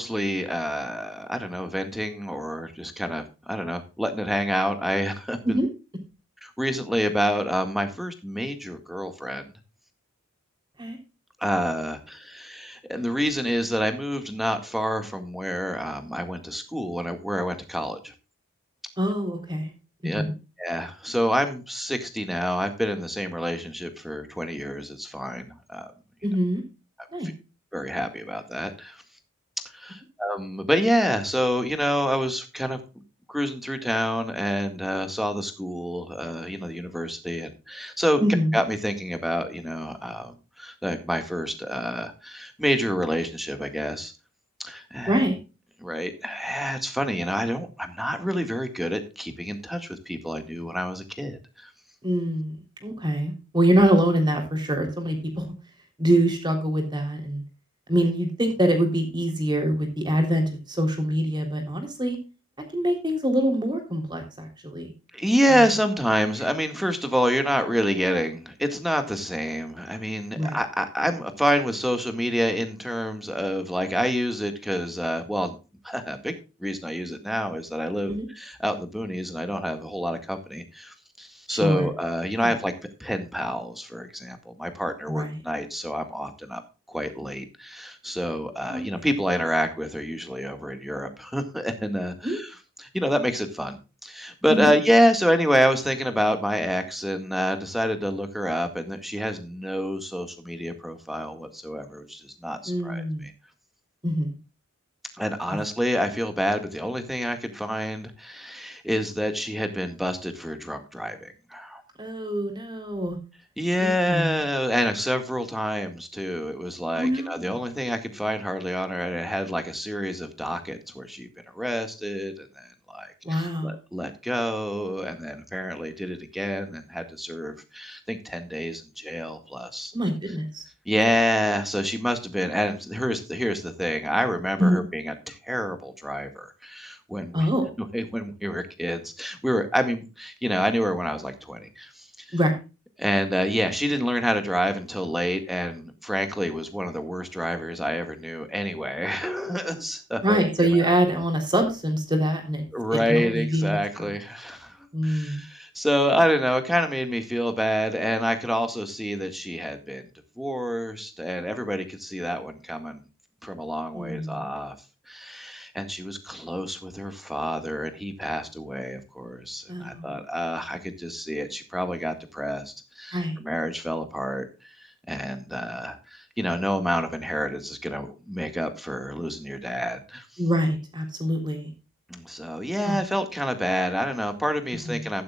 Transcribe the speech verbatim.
mostly, uh, I don't know, venting or just kinda, I don't know, letting it hang out. I have been Mhm. recently about, um, my first major girlfriend, Okay. uh, and the reason is that I moved not far from where, um, I went to school when I where I went to college. Oh, okay. Yeah, Mhm. yeah. So I'm sixty now. I've been in the same relationship for twenty years. It's fine. Um, you know, Mhm. I feel Nice. very happy about that. Mhm. Um, but yeah, so, you know, I was kind of cruising through town and uh, saw the school, uh, you know, the university, and so it Mhm. got me thinking about, you know, um, like my first uh, major relationship, I guess. And, Right. right? Yeah, it's funny, you know, I don't, I'm not really very good at keeping in touch with people I knew when I was a kid. Mm, okay. Well, you're not alone in that for sure. So many people do struggle with that, and, I mean, you'd think that it would be easier with the advent of social media, but honestly, that can make things a little more complex, actually. Yeah, Um sometimes. I mean, first of all, you're not really getting it's not the same. I mean, I, Right. I I'm fine with social media in terms of like I use it because uh well, a big reason I use it now is that I live Mhm. out in the boonies and I don't have a whole lot of company. So, Sure. uh, you know, I Yeah. have like p- pen pals, for example. My partner works Right. nights, so I'm often up quite late. So, uh, you know, Okay. people I interact with are usually over in Europe, and uh, Mm, you know, that makes it fun. But, mhm. uh, yeah, so anyway, I was thinking about my ex and, uh, decided to look her up, and that she has no social media profile whatsoever, which does not surprise Mm, me. mhm. And Okay. honestly, I feel bad, but the only thing I could find is that she had been busted for drunk driving. Oh, no. Okay. Yeah, and, uh, several times too. It was Oh, like, you know, the no. only thing I could find hardly on her, and it had, like, a series of dockets where she'd been arrested and then, like, let Wow. let go, and then apparently did it again and had to serve, I think, ten days in jail plus. Oh my goodness. Yeah, so she must have been, and here's the here's the thing, I remember her Mhm. being a terrible driver when we Oh, when we were kids. We were I mean, you know, I knew her when I was, like, twenty. right. And, uh, yeah, she didn't learn how to drive until late, and frankly, was one of the worst drivers I ever knew anyway. So, Right, so you you know. add on a substance to that, and it's it can Right, only be much exactly. worse. Mm, So, I don't know, it kinda made me feel bad, and I could also see that she had been divorced, and everybody could see that one coming from a long ways mm, off. And she was close with her father, and he passed away, of course, and I oh, thought, "Uh, I could just see it." She probably got depressed. Her right. marriage fell apart, and, uh, you know, no amount of inheritance is gonna make up for losing your dad. Right, absolutely. So, yeah, I Oh, felt kinda bad. I don't know, part of me is mhm. thinking I'm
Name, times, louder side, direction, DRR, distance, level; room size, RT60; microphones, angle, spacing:
voice 1, 0.0-5.6 6.4-9.5 11.4-18.1 20.0-20.2 20.6-25.5 25.7-25.9 27.2-27.3 27.7-29.0 29.7-32.8 33.3-38.2 38.5-44.1 44.6-45.2 45.8-51.7 65.1-75.6 75.8-82.7 83.0-86.6 86.9-103.3 105.2-111.8 113.6-121.3 121.5-129.9 130.9-137.5 137.9-142.4 143.0-150.9 152.7-154.8 155.0-160.0 160.4-163.0 163.4-164.8 165.1-174.5 175.1-180.2 182.1-185.2, equal, ahead, 7 dB, 1.8 m, -28 dB
voice 2, 19.0-19.7 20.0-20.3 26.2-26.6 27.1-27.3 38.2-38.6 45.1-45.4 52.0-55.5 56.0-57.4 57.9-62.2 62.7-64.9 70.4-70.6 78.1-78.3 81.5-81.9 82.4-82.5 85.1-85.4 88.7-89.1 92.2-92.4 94.5-94.7 102.7-103.2 104.0-104.3 112.0-113.2 113.8-114.3 116.9-117.6 123.2-123.8 129.9-130.6 134.6-134.8 137.3-137.7 142.3-142.5 150.2-152.6 152.9-154.1 154.9-155.4 163.9-164.4 169.7-170.1 173.1-173.4 180.4-181.7 182.9-183.0 184.8-185.0, equal, 20° right, 4 dB, 3.5 m, -24 dB
15.0 x 11.0 x 2.4 m, 0.30 s
head